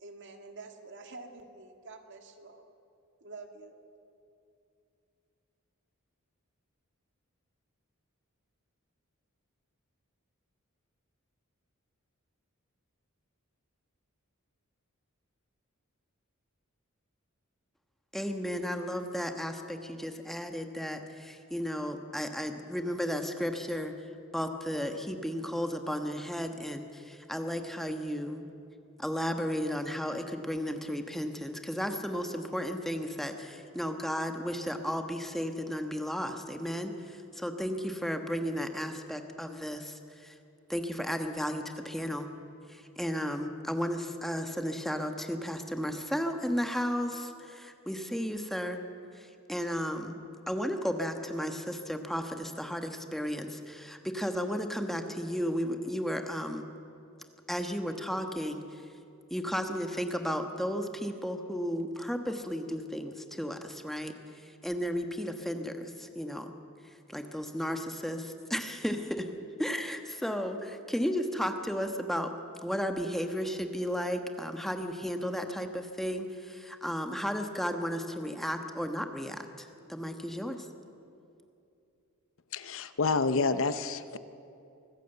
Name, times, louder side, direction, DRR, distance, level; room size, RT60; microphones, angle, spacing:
voice 1, 0.0-2.7 3.2-3.8, right 3 dB, 55° right, 5 dB, 1.8 m, -48 dB
voice 2, 18.1-23.9 24.3-28.5 29.0-40.3 40.7-42.3 42.7-48.8 49.1-50.2 50.5-56.7 57.5-58.8 59.3-64.1 64.4-66.5 67.1-69.3 69.6-72.3 72.6-80.6, equal, ahead, 5 dB, 1.3 m, -34 dB
voice 3, 82.5-84.2, left 4 dB, 65° left, 12 dB, 0.8 m, -28 dB
24.5 x 14.5 x 8.0 m, 2.6 s
head